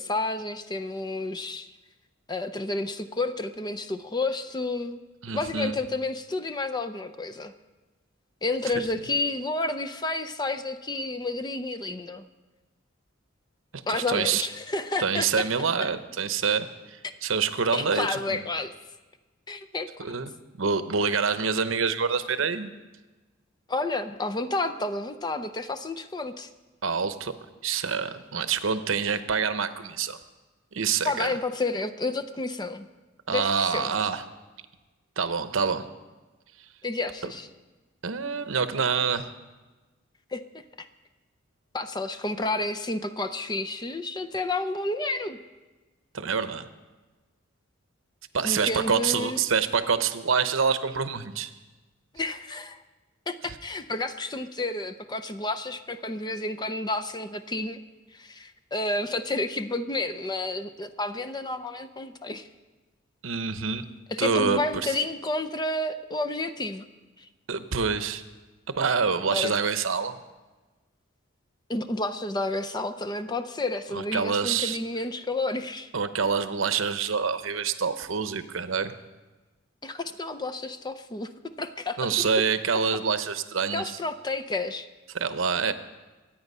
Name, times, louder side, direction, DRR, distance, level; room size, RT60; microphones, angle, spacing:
voice 1, 0.0-1.7 2.3-5.0 5.3-7.5 8.4-12.2 13.9-15.5 17.7-18.7 19.5-20.2 23.7-26.5 31.0-32.9 33.3-33.9 36.8-37.5 40.3-40.4 41.7-45.4 48.4-49.4 52.1-52.8 53.3-57.8 58.1-62.5 64.1-66.9 67.2-67.3 69.3-69.5 71.7-75.9 79.8-81.3 81.6-82.1 83.7-84.9, left 2 dB, 20° left, 9 dB, 0.5 m, -30 dB
voice 2, 5.2-5.8 13.7-14.4 15.0-18.4 20.0-20.3 20.6-22.7 26.8-27.3 27.6-30.2 30.7-31.3 33.3-34.2 35.2-35.8 38.0-39.3 46.1-46.7 48.3-51.5 63.2-63.8 64.2-64.9 67.5-68.2 68.7-70.2 73.9-74.8 75.9-78.9 82.0-84.0 85.1-85.7, right 5 dB, 75° right, 11 dB, 0.8 m, -26 dB
23.5 x 9.0 x 5.5 m, 1.2 s
head